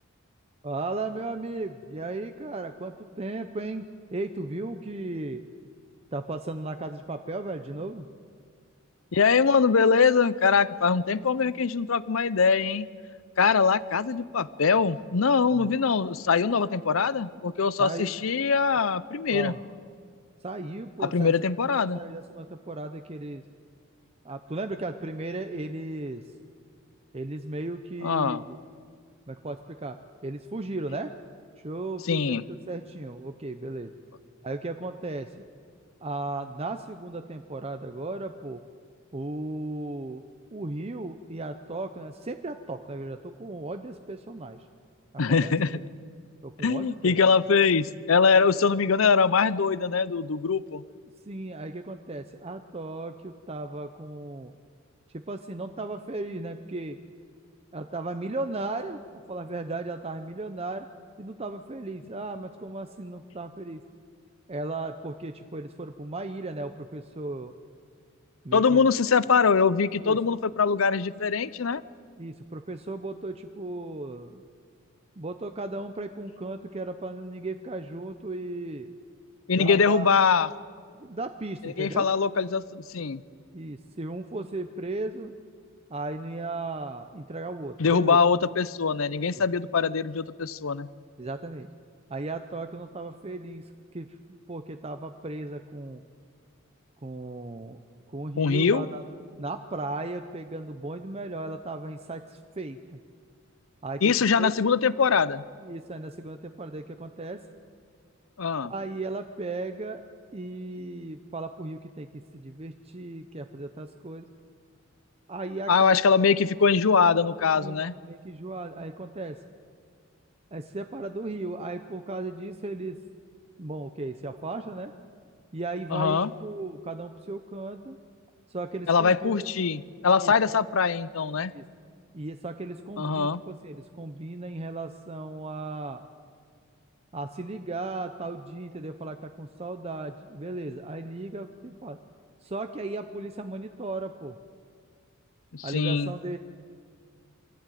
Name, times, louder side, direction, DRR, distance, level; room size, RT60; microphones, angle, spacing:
voice 1, 0.6-3.9 4.1-5.4 6.1-8.1 15.5-15.7 17.8-18.1 19.3-19.6 20.4-21.3 21.9-23.4 24.2-26.2 27.1-28.6 29.3-31.1 31.6-32.4 32.7-33.9 34.4-35.4 36.0-38.6 39.1-40.2 40.5-44.7 45.3-45.8 46.4-47.2 51.3-54.5 55.1-57.0 57.7-59.0 59.3-60.9 61.2-63.8 64.5-67.5 68.4-68.9 70.0-70.2 72.2-74.4 75.2-78.9 79.5-80.1 80.9-82.1 83.5-85.3 85.9-88.2 89.3-89.5 91.2-91.7 92.1-94.2 94.5-96.0 97.0-97.8 98.1-99.0 99.4-103.0 103.8-104.6 105.6-107.4 108.7-110.0 110.3-114.2 115.3-116.0 117.5-119.4 120.5-123.0 123.6-124.9 125.5-128.0 128.5-129.5 130.2-130.3 131.4-131.6 132.1-136.0 137.1-142.0 142.4-144.4 145.6-146.4, right 2 dB, 30° right, 7 dB, 0.8 m, -36 dB
voice 2, 9.1-12.9 13.4-19.5 21.0-22.0 28.0-28.4 32.1-32.4 45.2-45.8 46.6-50.8 68.5-71.8 79.5-80.5 81.8-83.2 87.8-90.9 98.4-98.8 104.0-105.4 108.4-108.7 115.7-117.9 125.9-126.3 128.9-131.5 133.0-133.4 145.5-146.1, left 5 dB, 75° left, 18 dB, 0.7 m, -23 dB
24.5 x 15.5 x 9.2 m, 2.1 s
head